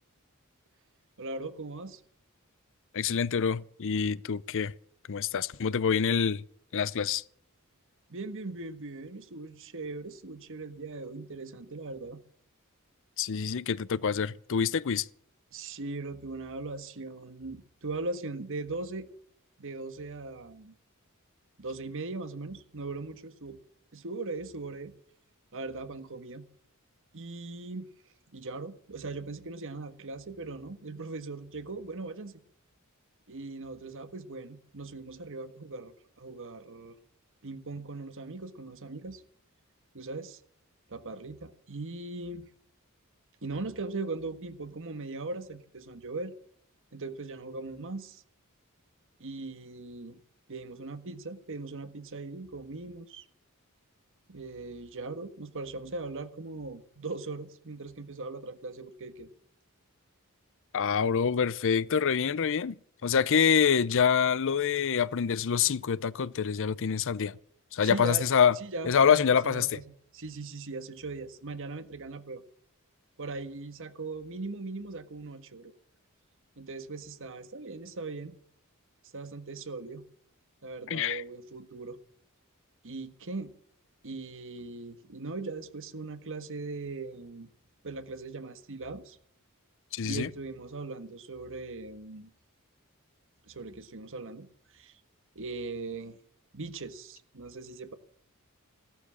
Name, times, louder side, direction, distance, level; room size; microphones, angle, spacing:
voice 1, 1.2-2.0 8.1-12.2 15.5-19.1 19.6-20.7 21.6-23.6 23.9-24.9 25.5-26.5 27.1-27.9 28.3-32.4 33.3-37.0 37.4-39.2 39.9-40.4 40.9-42.5 43.4-46.3 46.9-48.2 49.2-50.2 50.5-53.2 54.3-59.3 67.8-68.2 68.5-69.8 70.1-72.4 73.2-75.7 76.6-78.4 79.1-80.1 80.6-82.0 82.8-83.5 84.0-87.5 87.8-89.2 90.0-92.3 93.5-95.0 95.3-96.2 96.5-98.0, right 3 dB, 65° right, 1.4 m, -39 dB
voice 2, 2.9-4.7 5.1-6.4 6.7-7.2 13.2-15.0 60.7-62.8 63.0-67.4 67.7-68.5 68.9-69.7 80.9-81.2 89.9-90.3, left 7 dB, 60° left, 0.6 m, -26 dB
14.5 x 13.5 x 6.2 m
head